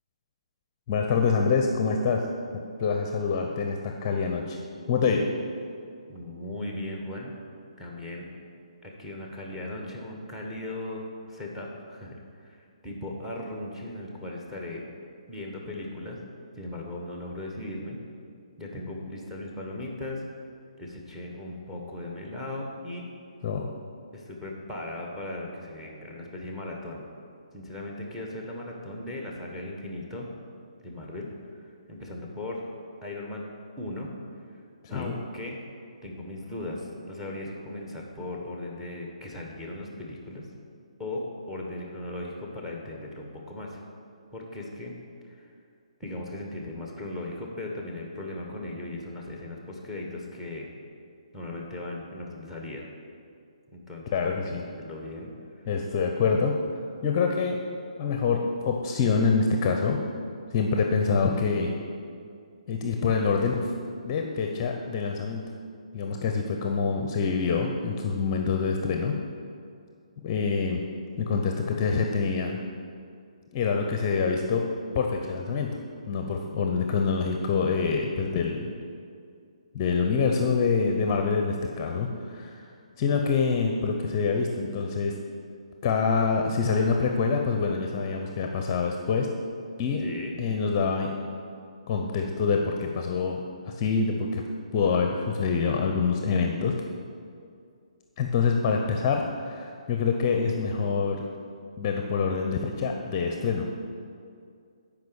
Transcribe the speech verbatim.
Buenas tardes, Andrés, ¿cómo estás? Me place saludarte en esta cálida noche. ¿Cómo te ha ido? Muy bien, Juan. También aquí una cálida noche, un cálido setup tipo arrunche en el cual estaré viendo películas. Sin embargo, aún no logro decidirme. Ya tengo listas mis palomitas, les eché un poco de melado y No. estoy preparado para lo que se venga, una especie de maratón. Sinceramente quiero hacer la maratón de la saga del infinito de Marvel, empezando por Iron Man uno. Sí. Aunque tengo mis dudas, no sabría si comenzar por orden de que salieron las películas o orden cronológico para entenderlo un poco más. Porque es que, digamos que se entiende más cronológico, pero también hay un problema con ello y son las escenas post-créditos que normalmente van en orden de salida. Entonces Claro que habría que sí, entenderlo bien. estoy de acuerdo. Yo creo que la mejor opción en este caso, siempre he pensado que es ir por el orden de fecha de lanzamiento. Digamos que así fue como se vivió en sus momentos de estreno. Eh, el contexto que se tenía era lo que se había visto por fecha de lanzamiento, no por orden cronológico eh, pues del, del universo de, de Marvel en este caso, sino que por lo que se había visto. Entonces, cada, si salía una precuela, pues bueno, ya sabíamos que había pasado después y Sí, eh, nos daba contexto de por qué pasó así, de por qué pudo haber sucedido algunos eventos. Entonces, para empezar, yo creo que es mejor verlo por orden de fecha de estreno.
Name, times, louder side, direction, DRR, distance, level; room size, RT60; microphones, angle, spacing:
voice 1, 0.9-2.3 2.8-4.6 4.9-5.3 23.4-23.7 34.9-35.1 54.1-54.6 55.7-56.5 57.0-57.6 58.0-60.0 60.5-61.7 62.7-63.7 64.0-65.4 65.9-69.1 70.2-70.8 71.2-72.6 73.5-74.6 74.9-75.7 76.1-78.7 79.7-82.7 83.0-85.1 85.8-89.3 89.8-90.0 90.4-91.1 91.9-94.4 94.7-96.7 98.2-101.2 101.8-103.7, left 5 dB, 30° left, 3 dB, 0.7 m, -26 dB
voice 2, 6.1-7.3 7.8-8.3 8.8-14.9 15.3-16.2 16.5-18.0 18.6-20.2 20.8-23.0 24.1-27.1 27.5-30.3 30.8-32.7 33.0-33.4 33.8-34.1 34.5-34.6 34.9-35.7 36.0-40.5 41.0-43.8 44.3-44.9 45.2-45.5 46.0-50.7 51.3-52.9 53.7-55.7 90.0-90.3, left 1 dB, 5° right, 0 dB, 1.4 m, -37 dB
9.4 x 5.0 x 7.0 m, 2.3 s
hypercardioid pair, 145°, 4 cm